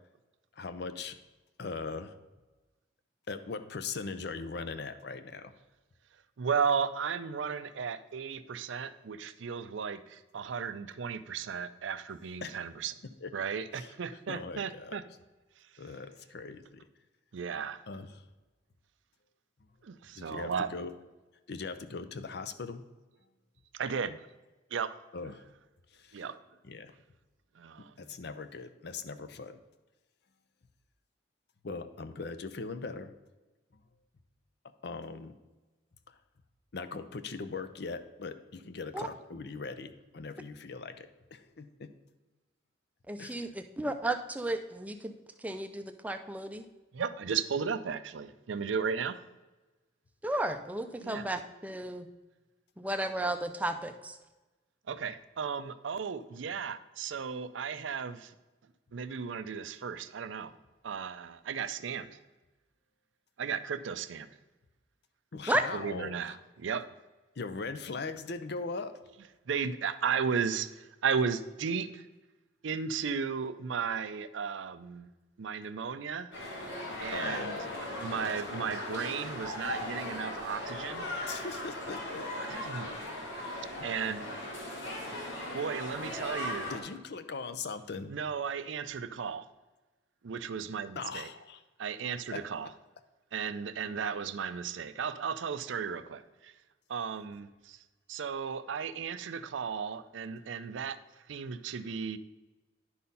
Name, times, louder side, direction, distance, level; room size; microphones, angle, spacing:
voice 1, 0.6-1.2 1.6-2.2 3.3-5.5 12.4-12.5 13.2-13.3 13.8-13.9 14.3-15.0 15.8-16.8 17.9-18.2 20.2-20.9 21.5-22.8 25.1-25.4 26.0-26.2 26.6-26.9 28.0-29.6 31.6-33.1 34.8-35.3 36.1-36.2 36.7-41.9 43.2-43.4 65.3-66.4 67.4-68.9 77.1-78.1 78.5-78.6 81.3-82.3 83.8-84.0 86.7-88.1 91.0-91.6 92.3-92.7, left 4 dB, 60° left, 0.6 m, -40 dB
voice 2, 6.4-12.9 13.3-15.0 17.3-17.8 19.8-20.7 23.7-24.2 24.7-24.9 25.3-25.4 26.1-26.4 27.6-27.9 46.9-49.2 51.0-51.3 54.9-58.3 58.9-60.5 60.8-62.2 63.4-64.3 65.7-66.9 69.5-72.1 72.6-75.1 75.4-76.3 77.0-77.5 78.0-81.1 82.4-82.9 83.8-84.3 85.5-86.7 88.1-89.5 90.2-91.3 91.8-92.7 93.3-96.5 96.9-97.8 98.1-101.0 101.3-102.2, right 6 dB, 80° right, 0.5 m, -35 dB
voice 3, 43.1-45.1 45.4-46.6 50.2-52.1 52.8-54.2 65.5-65.6, right 1 dB, 10° right, 0.5 m, -33 dB
sound 1, 76.3-86.8, left 1 dB, 80° left, 2.2 m, -38 dB
10.5 x 4.3 x 5.4 m
head